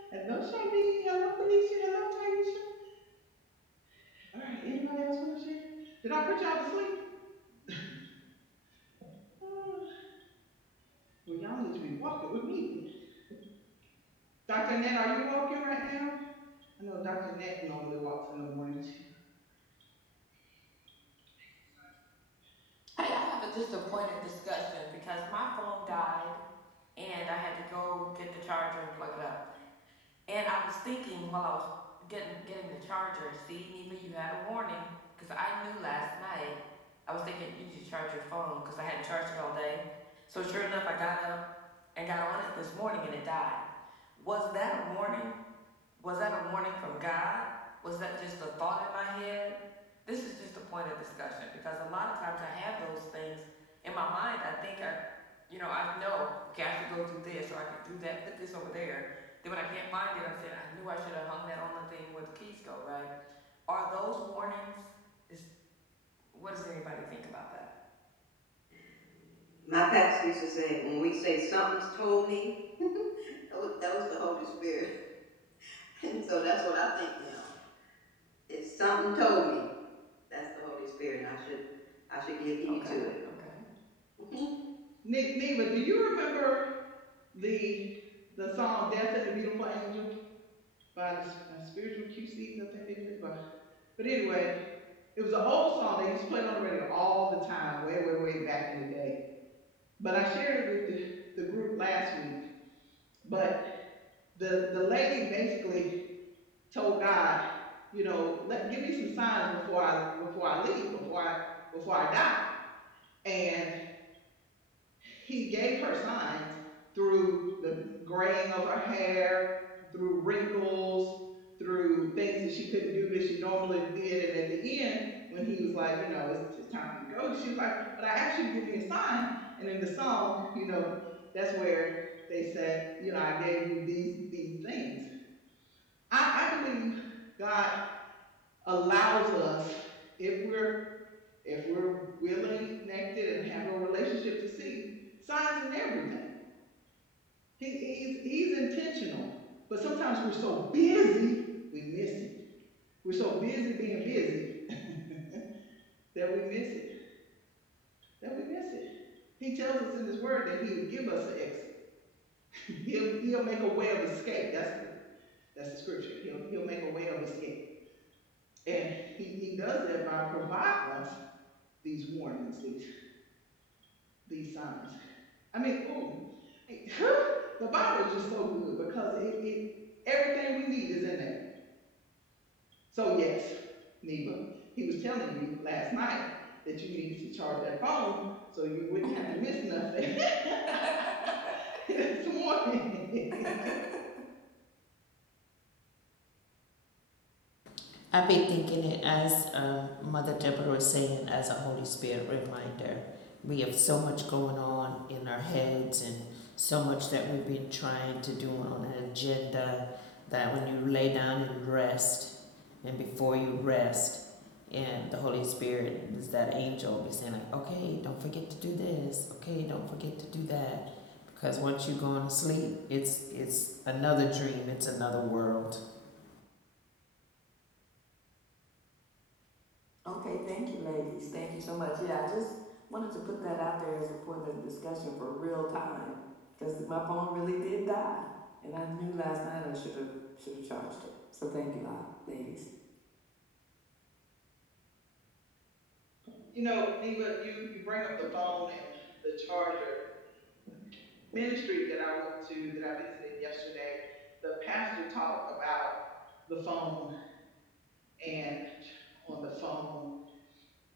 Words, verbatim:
Hello, Shabby. Hello, Felicia. Hello, Taisha. All right, anybody else want to share? Did I put y'all to sleep? Oh, well, y'all need to be walking with me. Doctor Annette, are you walking right now? I know Doctor Annette normally walks in the morning too. I have a, just a point of discussion because my phone died and I had to go get the charger and plug it up. And I was thinking while I was getting getting the charger, see, Neva, you had a warning because I knew last night. I was thinking you need to charge your phone because I hadn't charged it all day. So sure enough, I got up and got on it this morning and it died. Was that a warning? Was that a warning from God? Was that just a thought in my head? This is just a point of discussion because a lot of times I have those things in my mind. I think I, you know, I know, okay, I should go do this or I could do that, put this over there. Then when I can't find it, I'm saying, I knew I should have hung that on the thing where the keys go, right? Are those warnings? Is, what does anybody think about that? My pastor used to say, when we say something's told me, that, was, that was the Holy Spirit. And so that's what I think now. If something told me, that's the Holy Spirit, and I should I should give heed okay. to it. Okay. Neva, do you remember the the song "Death and the Beautiful Angel" by the uh, Spiritual Q Cs? I think it is. But, but anyway, it was an old song they used to play on the radio all the time, way, way, way back in the day. But I shared it with the, the group last week. But the the lady basically told God, you know, let give me some signs before I before I leave, before I before I die. And he gave her signs through the graying of her hair, through wrinkles, through things that she couldn't do that she normally did. And at the end, when he was like, you know, it's, it's time to go, she was like, but I asked you to give me a sign. And in the song, you know, that's where they said, you know, I gave you these these things. I, I believe God allows us, if we're if we're willing, connected, and have a relationship to see, signs in everything. He, he's, he's intentional, but sometimes we're so busy we miss it. We're so busy being busy that we miss it. That we miss it. He tells us in his word that he will give us an exit. he'll, he'll make a way of escape. That's the, that's the scripture. He'll, he'll make a way of escape. And he, he does that by providing us these warnings, these, these signs. I mean, ooh, the Bible is just so good because it, it, everything we need is in there. So yes, Neva, he was telling you last night that you needed to charge that phone so you wouldn't have to miss nothing this morning. I've been thinking it as uh, Mother Deborah was saying, as a Holy Spirit reminder. We have so much going on in our heads and so much that we've been trying to do on an agenda that when you lay down and rest, and before you rest, and the Holy Spirit is that angel be saying like, okay, don't forget to do this. Okay, don't forget to do that. Because once you go to sleep, it's it's another dream. It's another world. Okay, thank you, ladies. Thank you so much. Yeah, I just wanted to put that out there as a point of discussion for real time, because my phone really did die, and I knew last night I should have should have charged it. So thank you, ladies. You know, Neva, you, you bring up the phone and the charger. Ministry that I went to, that I visited yesterday, the pastor talked about the phone and on the phone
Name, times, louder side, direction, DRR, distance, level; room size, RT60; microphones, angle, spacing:
voice 1, 0.1-2.6 4.1-5.6 6.0-6.9 7.7-8.0 9.4-10.0 11.3-12.8 14.5-16.1 16.8-19.1 21.8-21.9 85.0-86.7 87.3-87.8 88.4-90.1 91.0-93.4 94.0-94.7 95.2-99.1 100.0-101.1 101.4-102.3 103.2-103.8 104.4-105.9 106.7-107.5 107.9-111.3 111.7-112.4 113.2-113.8 115.0-116.5 116.9-119.4 119.9-121.1 121.6-125.0 125.3-129.3 129.6-130.9 131.3-132.0 132.3-135.0 136.1-137.1 137.4-137.8 138.6-139.9 140.2-140.7 141.4-144.8 145.3-146.3 147.6-149.3 149.7-151.4 151.7-152.3 153.0-154.4 154.7-154.8 155.3-155.4 156.2-157.0 158.2-158.8 159.4-161.5 162.5-164.9 165.6-167.5 168.7-171.2 171.8-172.9 174.3-175.1 175.5-176.1 176.7-177.3 177.6-179.6 180.1-181.4 182.9-183.6 184.0-184.4 184.8-186.3 186.7-188.2 188.5-190.8 191.9-193.4 246.5-250.0 251.3-254.0 254.4-255.9 256.5-257.2 258.2-260.1, right 1 dB, 40° right, -2 dB, 0.5 m, -33 dB
voice 2, 23.0-26.4 27.0-29.4 30.3-31.7 32.0-36.6 37.1-39.8 40.3-41.4 42.0-43.6 44.2-45.4 46.0-47.5 47.8-49.5 50.1-53.4 53.8-55.0 55.5-63.4 63.7-64.8 65.3-65.4 66.3-67.7 82.6-83.6 189.0-189.4 190.8-191.8 193.3-194.3 230.0-232.5 232.9-236.2 236.6-238.3 238.6-240.1 240.4-241.0 241.4-242.7, right 1 dB, ahead, -6 dB, 0.6 m, -37 dB
voice 3, 69.6-72.5 72.8-74.9 75.6-77.5 78.5-79.7 80.3-81.6 82.1-83.1 84.3-84.5, equal, 55° left, -5 dB, 0.8 m, -32 dB
voice 4, 198.1-203.0 203.4-206.2 206.6-209.8 210.3-212.3 212.8-214.1 214.7-219.2 219.4-220.8 221.4-225.8, left 3 dB, 75° left, 4 dB, 0.4 m, -32 dB
4.6 x 2.1 x 2.3 m, 1.2 s
head